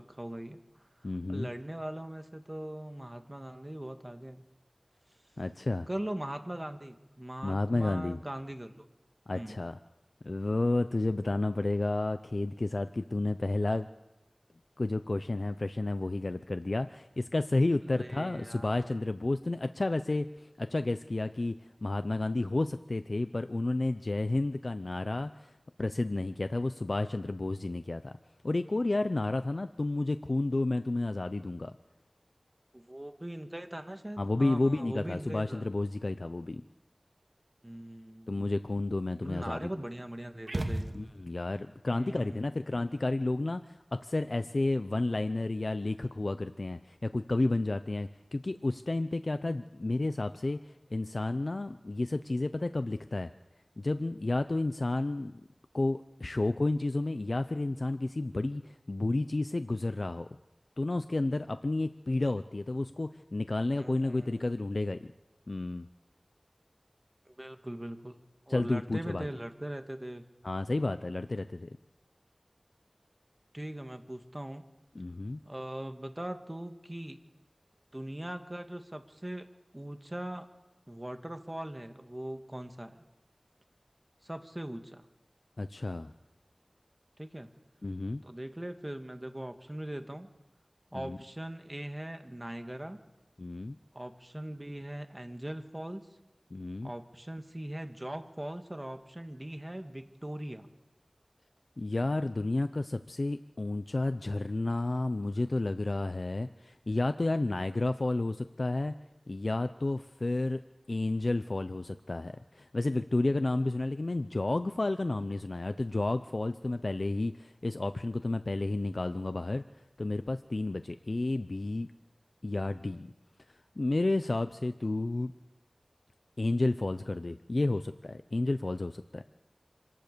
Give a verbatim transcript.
रखा होगा ये। हम्म। लड़ने वालों में से तो महात्मा गांधी बहुत आगे हैं। अच्छा। कर लो महात्मा गांधी। महात्मा महात्मा गांधी। गांधी कर लो। हम्म। अच्छा, वो तुझे बताना पड़ेगा खेद के साथ कि तूने पहला को जो क्वेश्चन है, प्रश्न है, वो ही गलत कर दिया। इसका सही उत्तर अरे था सुभाष यार। चंद्र बोस। तूने अच्छा, वैसे अच्छा गैस किया कि महात्मा गांधी हो सकते थे, पर उन्होंने जय हिंद का नारा प्रसिद्ध नहीं किया था, वो सुभाष चंद्र बोस जी ने किया था। और एक और यार नारा था ना, तुम मुझे खून दो मैं तुम्हें आज़ादी दूंगा। वो भी इनका ही था ना हाँ, शायद। वो भी हाँ वो भी हाँ इन्हीं वो का भी था, इनका ही सुभाष था। चंद्र बोस जी का ही था वो भी। तुम हम्म। मुझे खून दो मैं तुम्हें नारे आज़ादी बहुत दूंगा। बढ़िया बढ़िया देते थे। हम्म, यार क्रांतिकारी थे ना। फिर क्रांतिकारी लोग ना अक्सर ऐसे वन लाइनर या लेखक हुआ करते हैं या कोई कवि बन जाते हैं, क्योंकि उस टाइम पे क्या था, मेरे हिसाब से इंसान ना ये सब चीज़ें पता है कब लिखता है, जब या तो इंसान को शौक हो इन चीज़ों में, या फिर इंसान किसी बड़ी बुरी चीज़ से गुजर रहा हो, तो ना उसके अंदर अपनी एक पीड़ा होती है, तो वो उसको निकालने का कोई ना कोई तरीका तो ढूंढेगा ही। हम्म। बिल्कुल बिल्कुल। चल और तू लड़ते पूछ भी थे, बात। लड़ते रहते थे। हाँ सही बात है, लड़ते रहते थे। ठीक है, मैं पूछता हूँ। हम्म। अ, बता तू कि दुनिया का जो सबसे ऊंचा वाटरफॉल है वो कौन सा है? सबसे ऊंचा। अच्छा। ठीक है, हम्म। तो देख ले, फिर मैं देखो ऑप्शन भी देता हूँ। हम्म। ऑप्शन ए है नाइगरा, हम्म। ऑप्शन बी है एंजल फॉल्स, हम्म। ऑप्शन सी है जॉग फॉल्स और ऑप्शन डी है विक्टोरिया। यार दुनिया का सबसे ऊंचा झरना मुझे तो लग रहा है या तो यार नायग्रा फॉल हो सकता है, या तो फिर एंजल फॉल हो सकता है। वैसे विक्टोरिया का नाम भी सुना है, लेकिन मैं जॉग फॉल का नाम नहीं सुना यार। तो जॉग फॉल्स तो मैं पहले ही, इस ऑप्शन को तो मैं पहले ही निकाल दूंगा बाहर। तो मेरे पास तीन बचे, ए बी या डी। मेरे हिसाब से तू एंजल फॉल्स कर दे, ये हो सकता है, एंजल फॉल्स हो सकता है।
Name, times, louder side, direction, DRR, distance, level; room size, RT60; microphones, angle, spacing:
voice 1, 0.0-4.5 5.9-8.8 9.3-9.6 17.9-18.9 32.7-35.7 37.6-38.5 39.2-41.0 41.9-42.4 63.8-64.5 67.3-70.3 73.5-74.6 75.4-77.2 77.9-79.5 79.7-80.5 80.9-83.1 84.2-85.0 87.2-87.5 88.2-90.3 90.9-93.0 93.9-96.1 96.8-100.7, right 1 dB, 25° right, 7 dB, 1.9 m, -41 dB
voice 2, 1.0-1.5 5.4-5.9 7.4-8.2 9.3-9.8 10.2-13.9 14.8-21.6 21.8-25.5 25.8-28.1 28.4-31.7 34.2-36.6 38.3-39.7 40.9-53.3 53.8-55.4 55.7-60.3 60.8-65.1 65.5-65.9 68.5-69.3 70.4-71.8 75.0-75.4 85.6-86.1 87.8-88.2 90.9-91.2 93.4-93.8 96.5-96.9 101.8-108.9 109.3-110.6 110.9-119.6 120.0-121.9 122.4-123.1 123.8-125.3 126.4-129.2, left 2 dB, 65° left, 10 dB, 0.7 m, -31 dB
sound 1, 40.5-41.5, right 1 dB, 65° right, 2.3 m, -35 dB
25.5 x 18.5 x 6.9 m, 0.99 s
wide cardioid pair, 45°, 0 cm